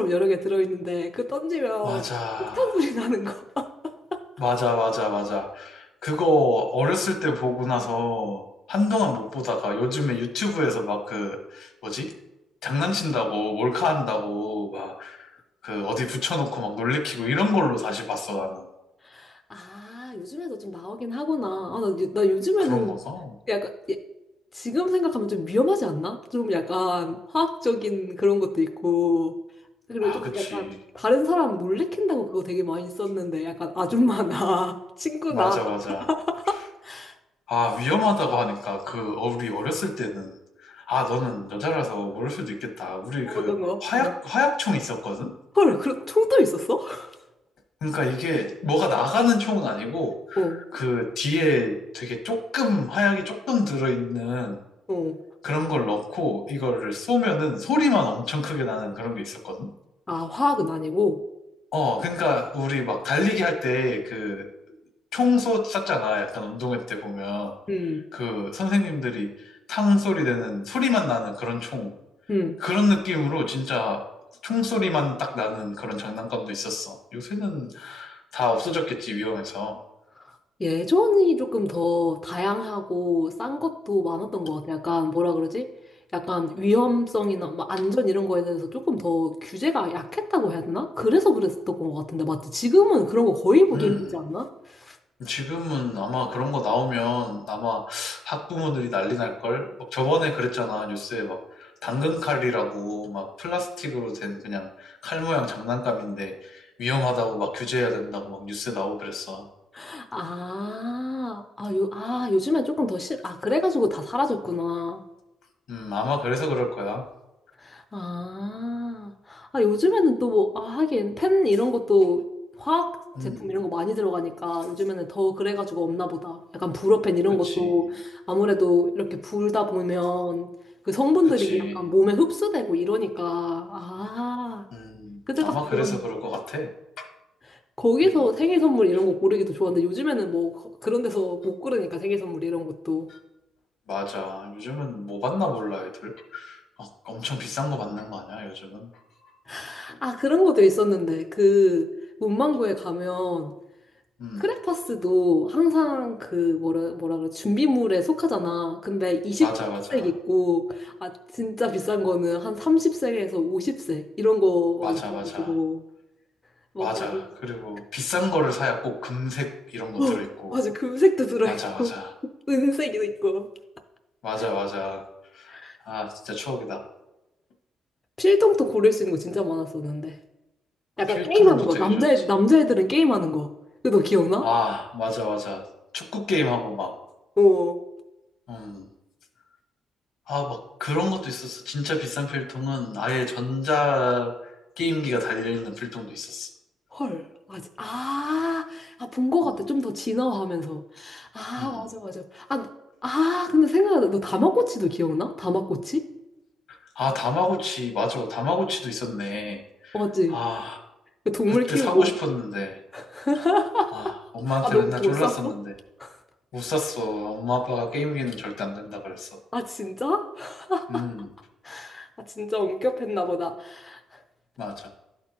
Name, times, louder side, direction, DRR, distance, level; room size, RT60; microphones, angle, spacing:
voice 1, 0.0-2.1 2.4-3.7 4.1-4.2 19.0-22.9 23.5-24.0 24.5-29.3 29.9-34.7 35.0-35.6 36.1-37.1 43.2-44.1 45.5-47.1 50.4-50.6 54.9-55.2 60.1-61.2 67.7-68.0 72.3-72.6 80.6-85.7 86.1-94.5 94.8-95.0 109.7-115.0 117.6-122.2 122.6-122.9 123.2-130.5 130.9-134.7 135.3-136.0 137.5-143.1 149.5-151.9 152.2-153.5 154.4-159.5 159.9-165.0 165.4-165.8 166.7-167.1 170.0-170.2 170.5-171.9 172.5-173.5 175.5-175.8 178.2-180.2 181.0-183.5 183.8-184.4 187.4-187.8 196.9-197.2 197.5-202.7 203.0-206.1 209.9-210.4 211.3-212.1 212.9-213.9 214.6-215.5 216.0-216.1 219.5-221.0 221.6-222.1 222.4-224.2, left 2 dB, 25° left, 6 dB, 0.5 m, -24 dB
voice 2, 1.8-2.8 4.4-8.4 8.7-12.1 12.6-15.3 15.6-18.7 22.6-23.4 30.0-30.8 35.3-36.1 37.5-40.3 40.6-43.5 43.8-45.3 47.8-54.6 55.4-59.7 61.7-64.7 65.1-67.5 68.1-71.9 72.6-74.0 74.4-79.8 93.7-94.0 95.2-109.4 115.7-117.1 123.2-123.5 127.4-127.7 131.4-131.8 134.7-136.7 137.0-137.1 143.1-143.2 143.9-148.9 149.2-149.3 154.2-154.5 159.4-160.1 164.8-165.6 166.8-170.6 171.4-172.1 174.2-175.0 175.3-175.6 175.8-176.8 181.1-182.0 184.4-185.6 185.9-187.0 188.5-188.9 190.3-194.5 194.8-196.5 199.4-199.5 201.6-201.9 206.7-210.0 210.3-210.8 211.5-212.8 213.9-215.7 216.5-219.3 220.9-221.3 224.6-224.9, left 3 dB, 75° left, 3 dB, 1.2 m, -27 dB
11.5 x 4.4 x 2.8 m, 0.98 s
cardioid pair, 90°, 0 cm